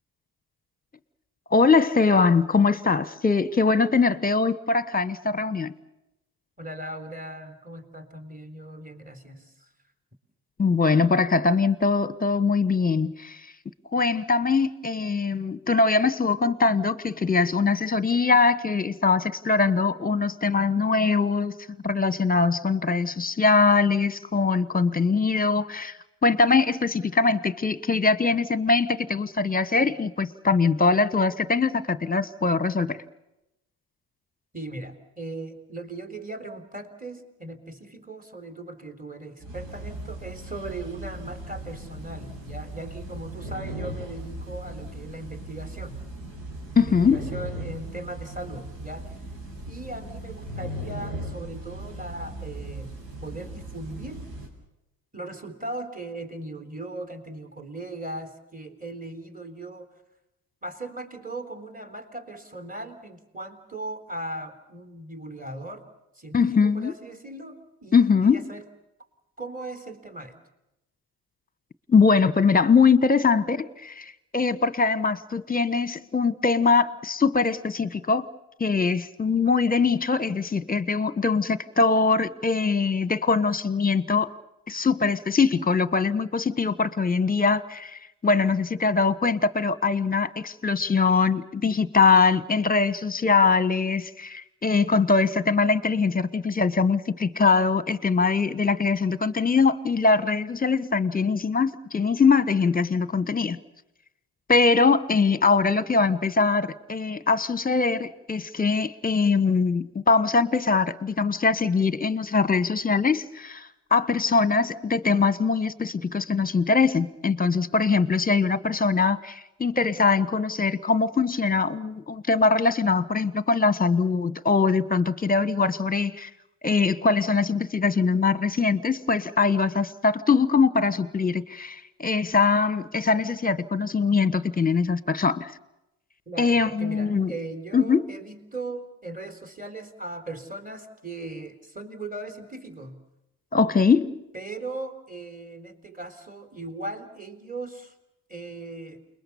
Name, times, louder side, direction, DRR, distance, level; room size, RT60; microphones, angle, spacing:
voice 1, 1.5-5.7 10.6-13.4 13.9-33.0 46.8-47.2 66.3-66.9 67.9-68.5 71.9-78.3 78.6-84.3 84.7-103.6 104.5-126.3 126.6-135.5 136.4-137.3 137.7-138.1 143.5-144.2, left 4 dB, 20° left, 16 dB, 1.3 m, -22 dB
voice 2, 6.6-9.7 34.5-46.0 46.8-49.1 49.7-54.2 55.1-59.9 60.6-65.8 66.2-68.6 69.4-70.4 136.3-143.0 144.3-147.9 148.3-149.0, right 2 dB, 15° right, 7 dB, 3.8 m, -38 dB
sound 1, 39.4-54.5, right 1 dB, 70° right, 7.3 m, -38 dB
29.0 x 21.0 x 7.0 m, 0.89 s
hypercardioid pair, 55°, 46 cm